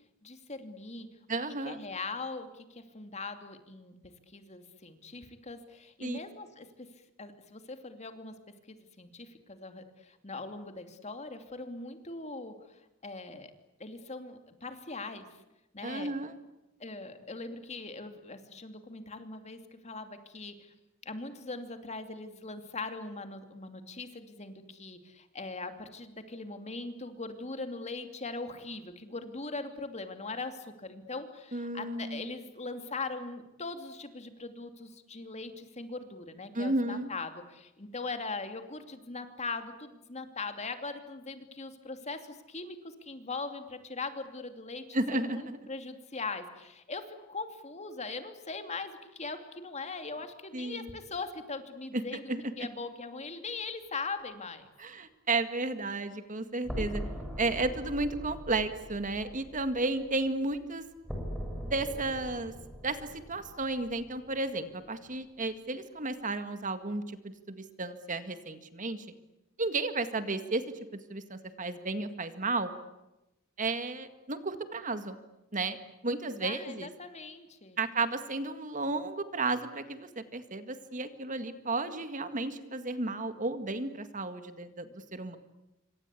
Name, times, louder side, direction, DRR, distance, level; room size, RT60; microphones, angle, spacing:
voice 1, 0.2-1.1 1.6-4.0 4.3-6.9 7.2-8.4 8.7-13.5 13.8-15.3 15.7-16.1 16.8-20.7 21.0-44.8 45.1-52.3 52.5-54.7 76.4-77.8, left 3 dB, 35° left, 7 dB, 2.8 m, -41 dB
voice 2, 1.3-1.8 6.0-6.2 15.8-16.3 31.5-32.3 36.5-37.1 44.9-45.6 50.5-50.9 51.9-52.0 52.3-52.4 54.8-57.0 57.4-60.8 61.6-62.5 62.8-69.1 69.6-70.6 71.1-72.7 73.6-75.2 75.5-75.8 76.0-76.9 77.8-85.4, right 2 dB, 40° right, 9 dB, 2.0 m, -33 dB
sound 1, 56.6-64.7, equal, ahead, 7.4 m, -41 dB
27.5 x 25.5 x 8.5 m, 0.96 s
head